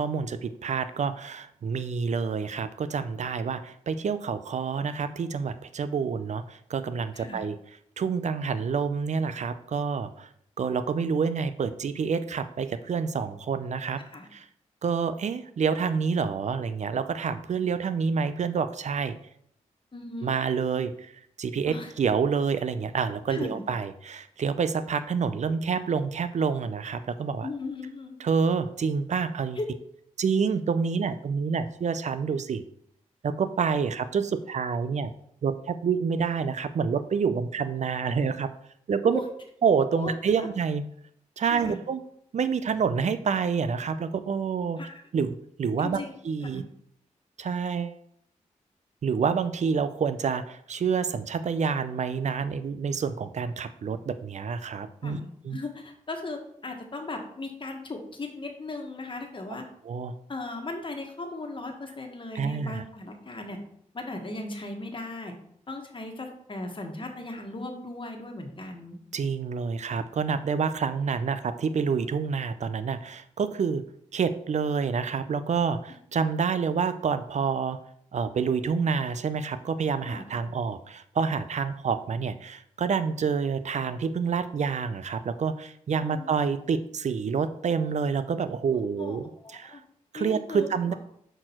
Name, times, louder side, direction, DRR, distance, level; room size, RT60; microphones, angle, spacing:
voice 1, 0.0-7.6 8.0-10.3 10.6-14.0 14.3-14.5 14.8-19.2 20.2-21.1 21.4-27.5 28.2-29.6 30.2-32.6 33.2-35.1 35.4-38.5 38.9-39.2 39.6-40.8 41.4-42.0 42.3-44.8 45.1-46.6 47.4-48.0 49.0-55.2 55.4-55.6 59.8-60.1 62.3-62.8 69.1-73.8 74.1-77.8 78.1-89.8 90.1-90.9, right 6 dB, 60° right, 12 dB, 0.5 m, -28 dB
voice 2, 7.1-7.5 14.1-14.3 19.9-20.3 21.7-21.9 23.3-23.7 27.4-28.1 29.5-29.7 39.1-39.3 40.0-40.5 41.4-41.8 44.8-45.0 45.8-46.1 46.4-46.6 55.0-59.6 60.3-63.6 63.9-65.4 65.7-69.0 80.0-80.2 86.1-86.4 89.0-89.2 89.4-89.8 90.1-90.9, left 2 dB, 40° left, 3 dB, 1.4 m, -37 dB
6.0 x 4.5 x 4.5 m, 0.70 s
cardioid pair, 60°, 14 cm